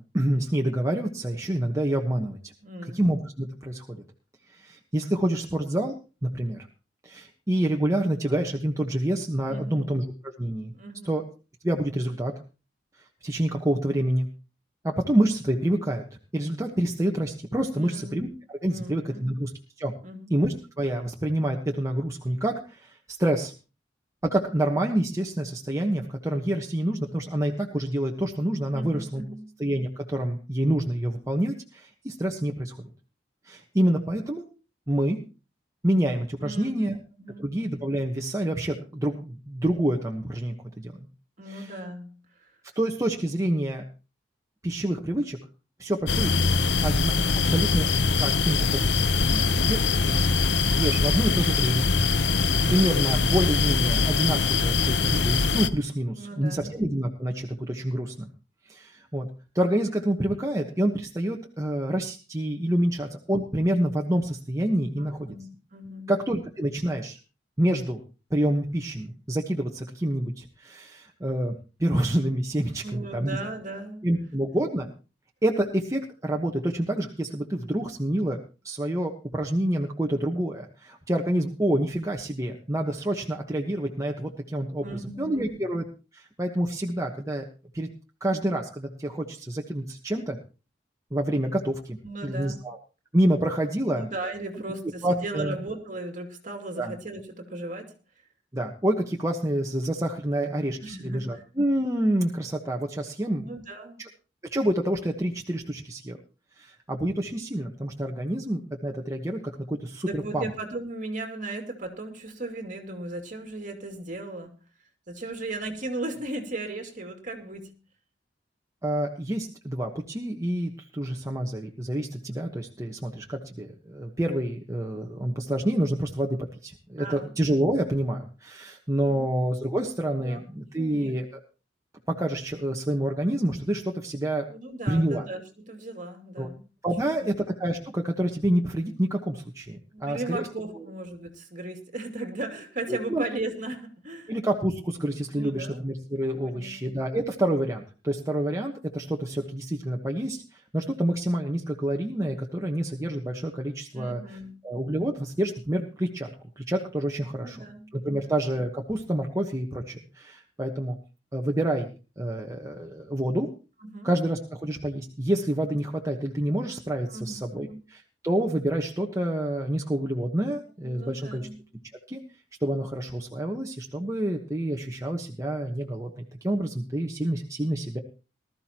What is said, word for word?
с ней договариваться, а еще иногда ее обманывать. М. Каким образом это происходит? Если ты ходишь в спортзал, например, и регулярно тягаешь один и тот же вес на одном и Мгм. том же упражнении, Мгм. то у тебя будет результат в течение какого-то времени, а потом мышцы твои привыкают, и результат перестает расти. Просто мышцы М. привыкли, организм привык к этой Мгм. нагрузке. Всё. Мгм. И мышца твоя воспринимает эту нагрузку не как стресс, а как нормальное, естественное состояние, в котором ей расти не нужно, потому что она и так уже делает то, что нужно. Она Мгм. выросла в Мгм. состояние, в котором ей нужно ее выполнять, и стресса не происходит. Именно поэтому мы меняем эти М. упражнения на Мгм. другие, добавляем веса или вообще друг другое там упражнение какое-то делаем. Ну да. В той с точки зрения пищевых привычек все происходит одно абсолютно таким же образом. Если ты ешь в одно и то же время примерно более-менее одинаковую койку еды, ну, плюс-минус, Ну не да. совсем одинаково, иначе это будет очень грустно, вот, то организм к этому привыкает, и он перестает, э, расти или уменьшаться. Он примерно в одном состоянии и находится. Мгм. Мгм. Как только ты начинаешь между приемами пищи закидываться какими-нибудь, э, пирожными, семечками, Ну там, не да, знаю, да. чем угодно, этот эффект работает точно так же, как если бы ты вдруг сменила свое упражнение на какое-то другое. У тебя организм: "О, нифига себе, надо срочно отреагировать на это вот таким вот образом". И он Мгм. реагирует. Поэтому всегда, когда перед каждый раз, когда тебе хочется закинуться чем-то во время готовки Ну или, не да. знаю, мимо Ну проходила: да, или "Ой, какие просто сидела, классные" работала и вдруг встала, Да. захотела чё-то пожевать. Да. "Ой, какие классные за засахаренные орешки се лежат. М, красота. Вот щас съем. Ну да. Чё да чё будет от того, что я три четыре штучки съел?" А будет очень сильно, потому что организм эт на это отреагирует как на какой-то Так супер вот я памп. потом, у меня в на это потом чувство вины. Думаю: "Зачем же я это сделала? Зачем же я накинулась на эти орешки? Вот как быть?" А, есть два пути, и тут уже сама зави зависит от тебя. То есть ты смотришь, как тебе. Э, первый, э, он посложнее, нужно просто воды попить. Это А. тяжело, я понимаю, М. но, с другой Да, стороны, почему нет? ты, э, покажешь че своему организму, что ты что-то в себя Ну да, приняла. да-да, что-то взяла, Вот. да. Вода- Почему это нет? такая штука, которая тебе не повредит ни в каком случае, а Или скорее морковку, всего может быть, сгрызть тогда хотя бы полезно. Или капустку сгрызть, если Ну любишь, да, например, сырые почему нет? овощи. Да, это второй вариант. То есть второй вариант- это что-то всё-таки действительно поесть, но что-то максимально низкокалорийное, которое не содержит большое количество, Мгм. э, углеводов, а содержит, например, клетчатку. Клетчатка тоже очень Ну хорошо. да. Например, та Мгм. же капуста, морковь и прочее. Поэтому, э, выбирай, э, воду Мгм. каждый раз, когда хочешь поесть. Если воды не хватает или ты не можешь справиться с Мгм. собой, Мгм. то выбирай что-то низкоуглеводное, э, с Ну большим да. количеством клетчатки, чтобы оно хорошо усваивалось и чтобы ты ощущала себя не голодной. Таким образом, ты сильно с сильно себя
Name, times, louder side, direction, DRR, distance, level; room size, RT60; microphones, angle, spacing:
voice 1, 0.0-2.5 2.9-4.0 4.5-5.9 6.2-6.7 7.0-10.7 11.0-11.2 11.6-12.3 13.2-14.3 14.8-16.0 16.3-19.5 19.8-19.9 20.3-23.5 24.2-29.2 29.6-32.8 33.5-34.4 34.9-35.2 35.8-37.0 37.4-40.9 41.5-41.7 42.8-43.8 44.6-45.4 45.8-46.3 46.8-47.9 48.2-49.1 49.6-49.8 50.1-50.2 50.7-51.9 52.7-58.3 58.7-59.3 59.5-65.3 66.1-67.2 67.6-68.0 68.3-73.4 74.0-74.9 75.4-78.4 78.6-84.8 85.2-85.8 86.1-87.4 87.7-87.9 88.2-90.4 91.1-92.8 93.1-94.1 95.0-95.5 96.8-96.9 98.5-103.5 104.0-104.1 104.5-106.2 106.6-110.5 118.8-131.4 132.1-134.4 134.9-135.2 136.4-136.5 136.8-140.4 140.7-140.9 142.9-143.2 144.3-156.3 156.6-157.6 157.9-161.0 161.3-161.9 162.2-163.5 164.0-171.5 172.1-172.2 172.6-176.1 176.4-178.0, right 1 dB, 20° right, 1 dB, 1.2 m, -27 dB
voice 2, 2.6-3.0 9.5-9.9 10.8-11.2 17.7-18.2 18.7-19.4 20.0-20.3 28.7-29.5 36.4-37.5 41.4-42.5 49.3-50.2 56.1-56.7 65.0-66.1 72.8-74.1 84.8-85.6 92.0-92.6 93.9-98.0 100.8-101.4 103.3-104.0 110.0-114.6 115.1-117.8 127.0-127.3 129.1-129.3 130.2-130.5 130.8-131.2 134.5-136.6 137.0-137.3 139.9-144.3 145.3-145.8 146.4-146.8 153.9-154.5 157.3-158.3 163.8-164.1 167.1-167.8 170.8-171.6, right 2 dB, 45° right, 4 dB, 2.5 m, -37 dB
sound 1, 46.1-55.7, left 4 dB, 70° left, 0.8 m, -23 dB
20.0 x 13.0 x 3.0 m, 0.34 s
head